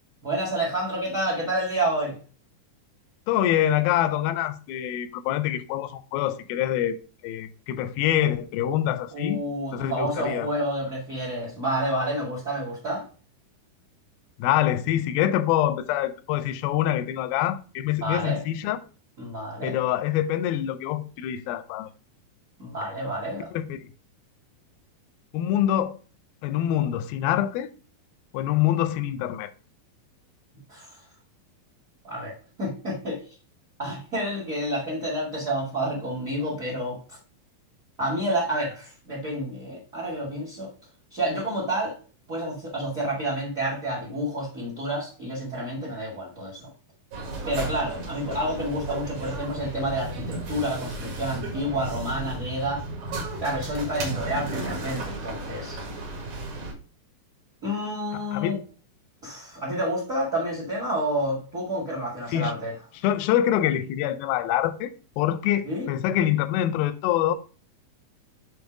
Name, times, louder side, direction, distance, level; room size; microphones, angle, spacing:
voice 1, 0.2-2.2 9.1-13.1 18.0-18.4 19.2-19.7 22.6-23.5 30.7-31.0 32.0-33.2 33.8-37.2 38.0-40.7 41.1-42.0 42.3-46.7 47.4-52.8 53.4-55.8 57.6-58.6 59.2-62.7 65.6-65.9, right 1 dB, 30° right, 1.7 m, -29 dB
voice 2, 3.3-7.0 7.2-9.4 9.7-10.5 14.4-18.8 19.6-21.9 23.5-23.9 25.3-26.0 26.4-27.7 28.3-29.5 58.1-58.6 62.3-62.5 63.0-64.9 65.2-67.3, left 12 dB, 85° left, 2.4 m, -25 dB
sound 1, 47.1-56.7, right 2 dB, 55° right, 2.9 m, -34 dB
7.0 x 3.9 x 4.8 m
omnidirectional pair, 4.1 m